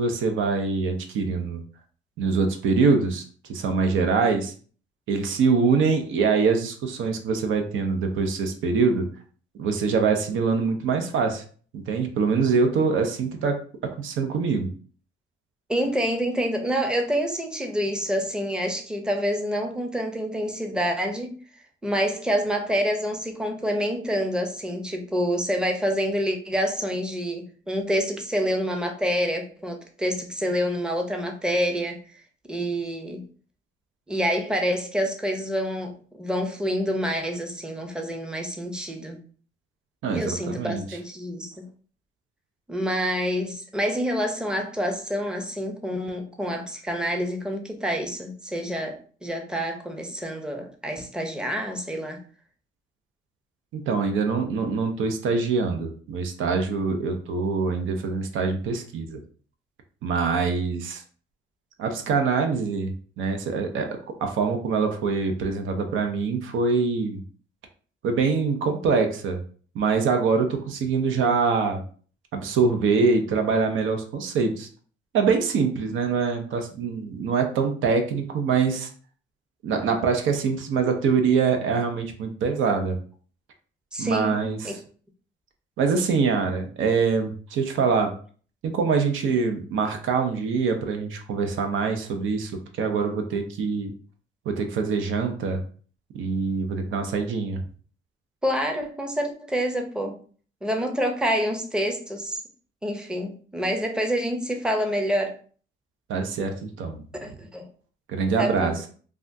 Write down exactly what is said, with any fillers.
você vai adquirindo nos outros períodos, que são mais gerais, eles se unem e aí as discussões que você vai tendo depois do sexto período, você já vai assimilando muito mais fácil, entende? Pelo menos eu tô assim que tá acontecendo comigo. Entendo, entendo. Não, eu tenho sentido isso, assim, acho que talvez não com tanta intensidade, mas que as matérias vão se complementando, assim, tipo, você vai fazendo ligações de um texto que você leu numa matéria com outro texto que você leu numa outra matéria, e, e aí parece que as coisas vão, vão fluindo mais, assim, vão fazendo mais sentido. Ah, Eu sinto exatamente. bastante disso. Mas, mas em relação à atuação, assim, com, com a psicanálise, como que tá isso? Você já, já tá começando a estagiar, sei lá? Então, ainda não não não estou estagiando. Meu estágio, eu estou ainda fazendo estágio em pesquisa. Mas a psicanálise, né, essa- é- é- a forma como ela foi apresentada para mim foi, foi bem complexa. Mas agora eu estou conseguindo já absorver e trabalhar melhor os conceitos. É bem simples, né? Não é, tá- não é tão técnico, mas na, na prática é simples, mas a teoria é realmente muito pesada. Sim. Mas Mas assim, Yara, é, deixa eu te falar, tem como a gente marcar um dia para a gente conversar mais sobre isso? Porque agora eu vou ter que, vou ter que fazer janta e vou ter que dar uma saidinha. Claro, com certeza, pô. Vamos trocar aí uns textos, enfim. Mas depois a gente se fala melhor. Tá certo, então. Grande Tá bom. abraço.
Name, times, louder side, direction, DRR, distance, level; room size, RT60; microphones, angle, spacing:
voice 1, 0.0-1.6 2.2-4.5 5.1-9.1 9.6-11.4 11.7-13.6 14.0-14.7 40.0-40.9 53.7-59.2 60.0-61.0 61.8-63.9 64.2-67.2 68.0-69.4 69.7-71.8 72.3-74.7 75.1-78.9 79.6-83.0 84.0-84.8 85.8-88.1 88.6-93.9 94.5-95.6 96.1-97.6 106.1-107.0 108.1-108.7, right 5 dB, 80° right, 5 dB, 0.6 m, -24 dB
voice 2, 15.7-21.4 21.8-32.0 32.5-33.2 34.1-39.2 40.1-41.6 42.7-52.2 83.9-84.7 98.4-100.1 100.6-102.4 102.8-105.4 107.2-107.7 108.4-108.8, equal, 5° right, 4 dB, 0.6 m, -27 dB
3.4 x 2.3 x 2.6 m, 0.43 s
cardioid pair, 90°, 20 cm